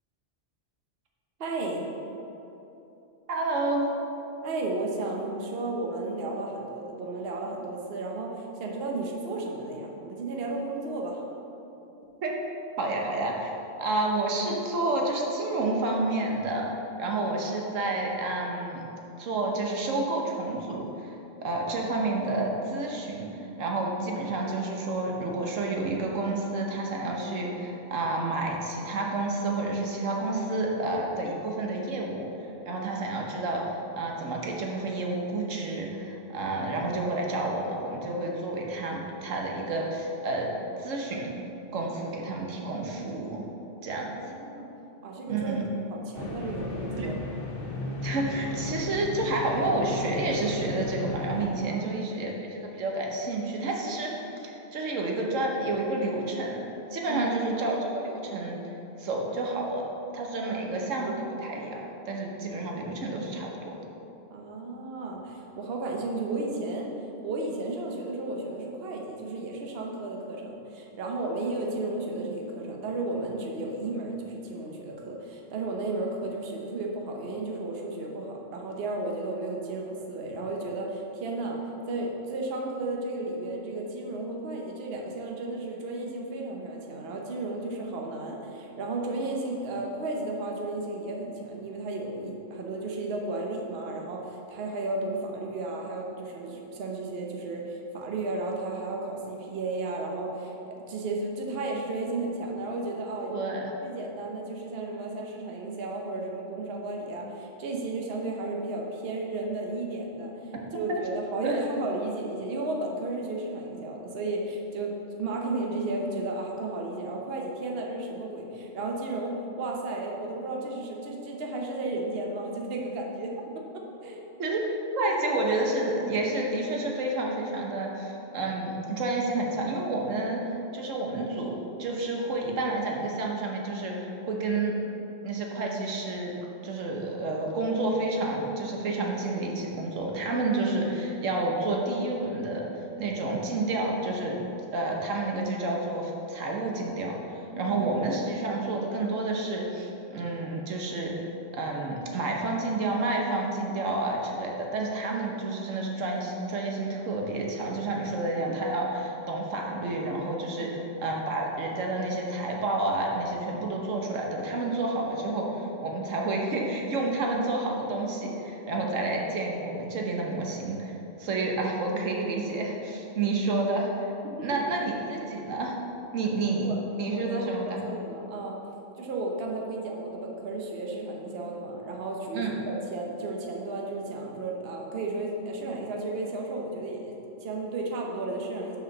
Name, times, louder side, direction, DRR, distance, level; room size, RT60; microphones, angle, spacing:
voice 1, 1.4-1.9 4.4-11.2 42.7-43.1 43.4-43.6 44.0-44.7 45.0-45.5 45.9-47.2 51.7-52.1 57.1-57.3 60.5-60.6 64.3-66.9 67.2-81.6 81.9-103.3 103.8-123.6 124.0-124.2 136.9-137.0 147.5-147.8 160.6-160.8 168.7-169.0 171.3-172.2 174.2-174.5 176.6-176.8 177.1-178.6 179.0-188.8, right 2 dB, 55° right, 0 dB, 1.0 m, -34 dB
voice 2, 3.3-3.9 12.2-12.3 12.8-16.7 17.0-18.8 19.2-21.2 21.4-32.3 32.7-40.5 40.8-41.3 41.7-43.4 43.8-44.2 45.3-45.6 47.0-47.1 48.0-56.6 56.9-59.8 60.1-63.8 103.2-103.7 110.5-110.6 110.9-111.0 111.4-111.6 124.4-124.6 125.0-130.4 130.7-134.8 135.2-136.3 136.6-142.7 143.0-144.4 144.7-151.1 151.5-175.8 176.1-176.7 177.0-177.8 182.3-182.6, right 2 dB, 90° right, 0 dB, 1.3 m, -30 dB
sound 1, 46.1-51.5, left 2 dB, 70° left, 1.4 m, -34 dB
6.3 x 4.9 x 6.4 m, 2.9 s
omnidirectional pair, 1.3 m